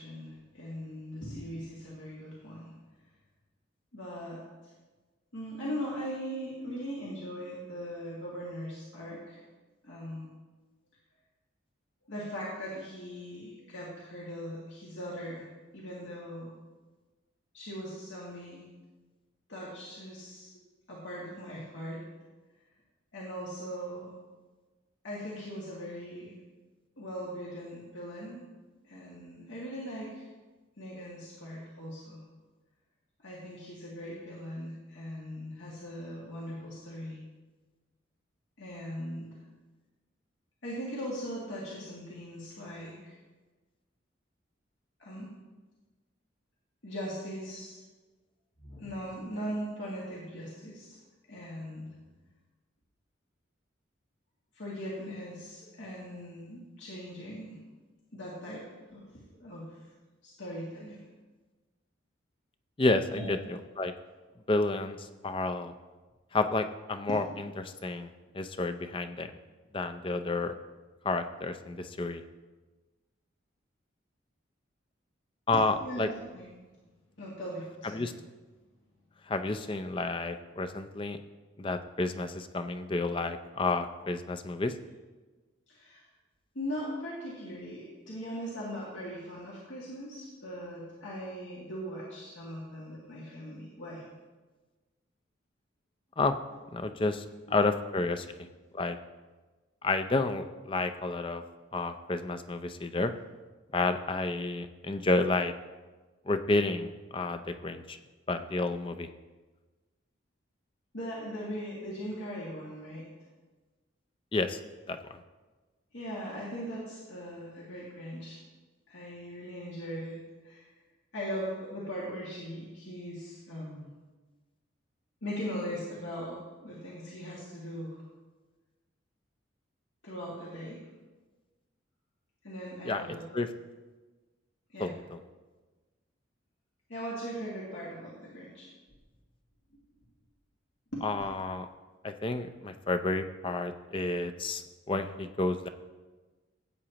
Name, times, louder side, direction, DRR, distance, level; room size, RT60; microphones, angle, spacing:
voice 1, 0.0-2.7 3.9-4.4 5.3-9.4 9.8-10.3 12.1-15.5 15.7-16.5 17.5-18.7 19.5-20.5 20.9-22.0 23.1-24.1 25.0-26.4 27.0-28.4 28.8-30.3 30.8-32.2 33.2-37.2 38.6-39.4 40.6-43.2 45.0-45.3 46.8-47.8 48.6-51.0 51.3-51.9 54.5-57.6 58.1-58.6 58.9-59.9 60.2-61.0 63.1-63.3 67.1-67.2 75.5-76.1 76.3-76.5 77.2-78.0 85.7-86.1 86.5-94.0 110.9-113.1 115.9-118.4 118.9-120.7 121.1-123.9 125.2-126.4 126.6-128.0 130.0-130.8 132.4-133.2 134.7-134.9 136.9-138.7 140.9-141.0, equal, 75° left, -6 dB, 2.1 m, -40 dB
voice 2, 62.8-63.9 64.5-65.7 66.3-69.3 69.7-70.5 71.0-72.2 75.5-76.1 77.9-78.1 79.3-81.2 81.6-84.7 96.2-96.4 96.7-98.5 98.7-99.0 99.8-101.4 101.7-103.1 103.7-105.5 106.3-108.0 108.3-109.1 114.3-114.6 114.9-115.2 132.9-133.1 133.3-133.5 134.8-135.2 141.0-141.7 142.0-145.7, left 2 dB, 25° left, 8 dB, 0.5 m, -30 dB
16.0 x 8.6 x 3.0 m, 1.3 s
head